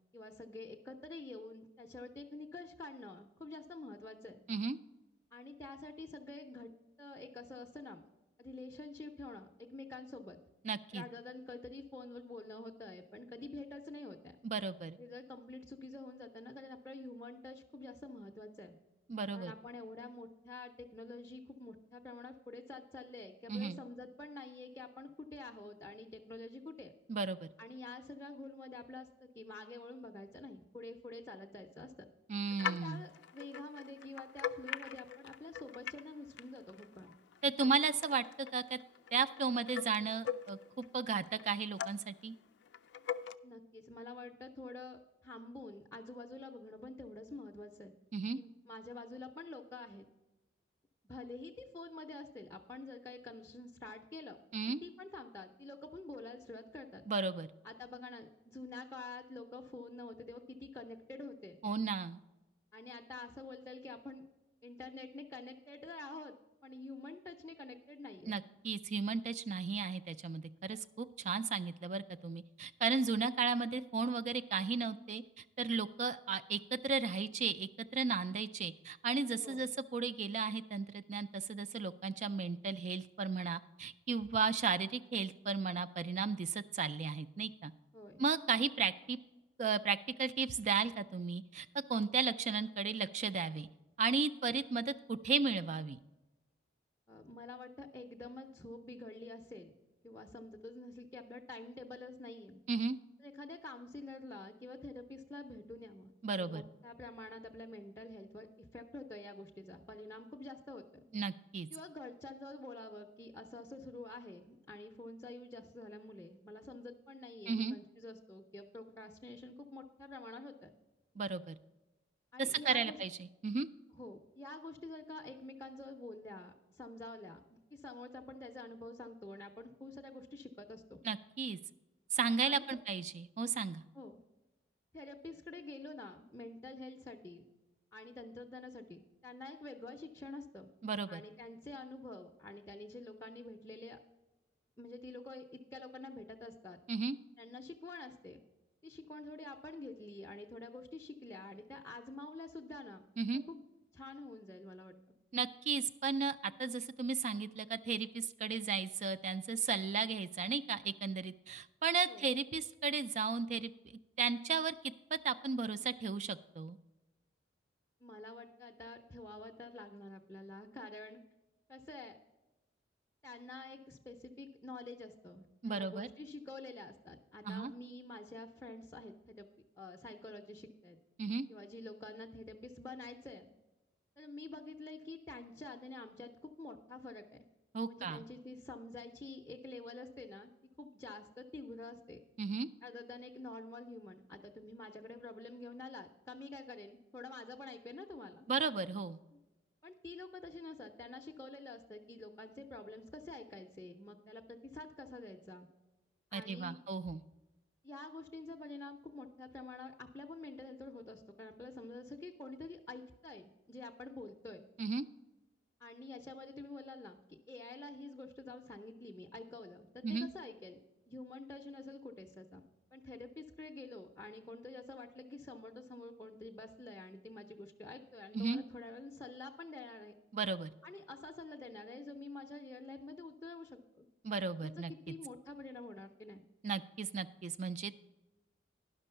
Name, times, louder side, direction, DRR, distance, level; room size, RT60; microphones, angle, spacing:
voice 1, 0.1-4.4 5.3-6.7 7.0-8.0 8.4-10.4 10.9-14.4 15.0-18.8 19.3-26.9 27.6-31.9 32.6-37.1 43.4-47.9 48.4-50.1 51.0-54.4 54.7-57.0 57.6-61.6 62.7-64.3 64.6-68.4 79.4-79.7 87.9-88.2 97.1-99.7 100.0-102.6 103.2-111.0 111.7-120.7 122.3-123.0 123.9-131.0 132.4-132.6 133.9-134.2 134.9-137.4 137.9-140.7 141.1-144.0 144.8-146.8 147.4-148.4 148.8-153.0 153.3-153.6 153.9-155.0 162.1-162.3 168.0-171.2 171.7-172.2 173.2-179.5 179.8-181.0 181.5-183.5 184.2-187.4 187.9-190.5 190.8-192.2 192.8-198.5 199.3-199.4 199.8-205.7 206.3-206.8 207.8-214.7 215.8-222.6 222.9-230.1 230.8-234.1 234.6-236.4, left 2 dB, 15° left, 0 dB, 0.5 m, -48 dB
voice 2, 10.6-11.0 14.4-15.0 19.1-19.5 23.5-23.8 27.1-27.5 32.3-33.0 37.4-38.8 39.1-40.6 40.9-42.3 48.1-48.4 54.5-54.8 57.1-57.5 61.6-62.2 68.3-75.2 75.6-87.7 88.2-89.2 89.6-93.7 94.0-96.0 102.7-103.0 106.2-106.6 111.1-111.7 117.5-117.8 121.2-121.6 122.4-123.7 131.0-131.6 132.1-133.8 140.8-141.2 146.9-147.2 153.2-153.4 155.3-163.7 164.2-164.7 165.1-166.8 175.6-176.1 177.5-177.7 181.2-181.5 187.7-188.2 192.4-192.7 198.5-199.2 206.3-207.2 214.8-215.1 220.0-220.3 228.3-228.6 230.3-230.7 234.2-234.9 236.6-237.9, right 5 dB, 40° right, 13 dB, 0.3 m, -35 dB
sound 1, 32.5-36.1 36.4-40.9 41.2-42.2 42.6-43.4, left 8 dB, 70° left, 0.3 m, -42 dB
11.0 x 6.1 x 5.5 m, 1.0 s
head